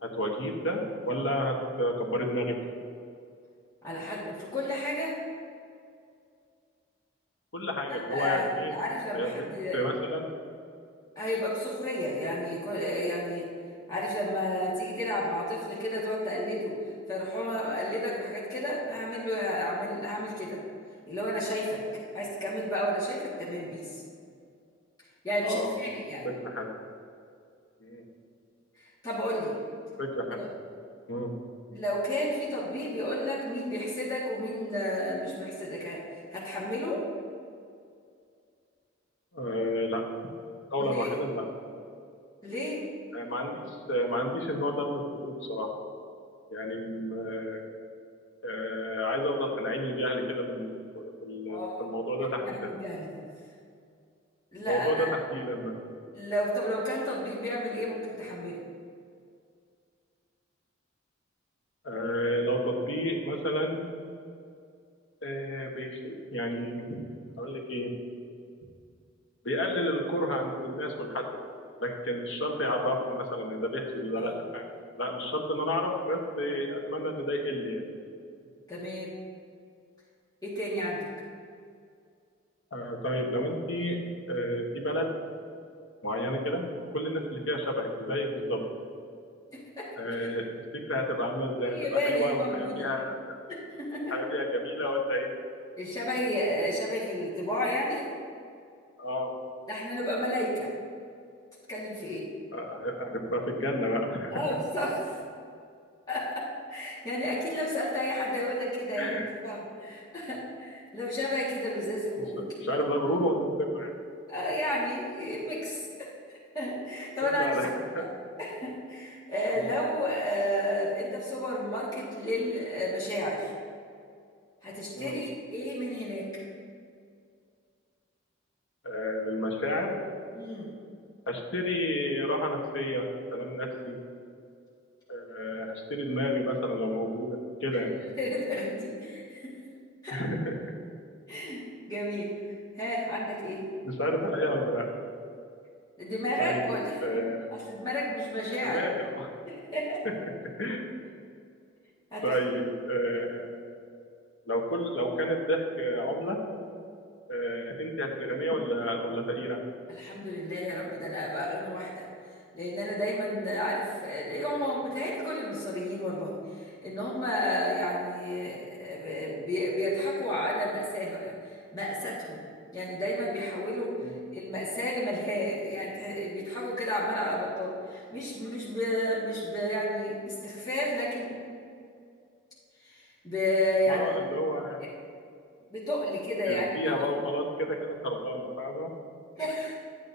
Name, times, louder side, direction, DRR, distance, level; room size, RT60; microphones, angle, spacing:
voice 1, 0.0-2.5 7.5-8.7 9.1-10.3 25.4-25.7 26.2-26.7 27.8-28.0 30.0-30.4 31.1-31.3 39.3-40.1 40.7-41.5 43.1-45.7 46.5-47.7 48.4-52.7 54.5-55.7 61.8-63.9 65.2-66.9 67.4-67.9 69.4-71.2 71.8-74.6 75.0-77.8 82.7-84.0 84.3-85.1 86.0-88.6 90.0-90.5 90.9-91.8 92.0-93.5 94.1-95.3 99.0-99.3 102.5-104.6 109.0-109.3 112.3-113.9 117.2-118.0 119.6-119.7 124.9-125.2 128.8-129.9 131.3-133.0 133.3-134.0 135.1-138.0 140.1-140.7 143.8-144.9 146.4-146.7 147.0-147.5 148.6-149.3 150.0-150.3 150.6-150.8 152.2-153.5 154.5-156.4 157.3-159.6 174.0-174.1 183.9-184.8 186.4-188.9, equal, 75° left, 1 dB, 1.3 m, -31 dB
voice 2, 3.8-5.2 8.1-9.8 11.2-13.5 13.9-16.7 17.1-20.6 21.1-21.8 22.1-24.0 25.2-26.3 28.8-29.5 30.4-30.5 31.7-37.0 40.8-41.1 42.4-42.8 51.5-51.9 52.4-53.2 54.5-55.1 56.1-58.6 74.2-74.3 78.7-79.1 80.4-81.1 89.5-90.3 91.6-92.9 93.5-94.1 95.8-98.0 99.7-100.7 101.7-102.2 104.3-105.2 106.1-112.7 114.3-117.6 118.0-118.1 118.4-123.5 124.6-126.3 130.3-130.7 138.2-139.5 140.0-140.2 141.3-142.3 142.8-143.7 146.0-147.0 147.5-148.8 149.5-150.0 152.1-152.3 159.9-162.0 162.5-172.5 172.7-173.9 174.3-181.3 182.8-184.2 184.8-184.9 185.7-187.0 189.4-189.8, left 1 dB, 20° left, -8 dB, 1.7 m, -32 dB
11.5 x 8.7 x 2.7 m, 2.3 s
head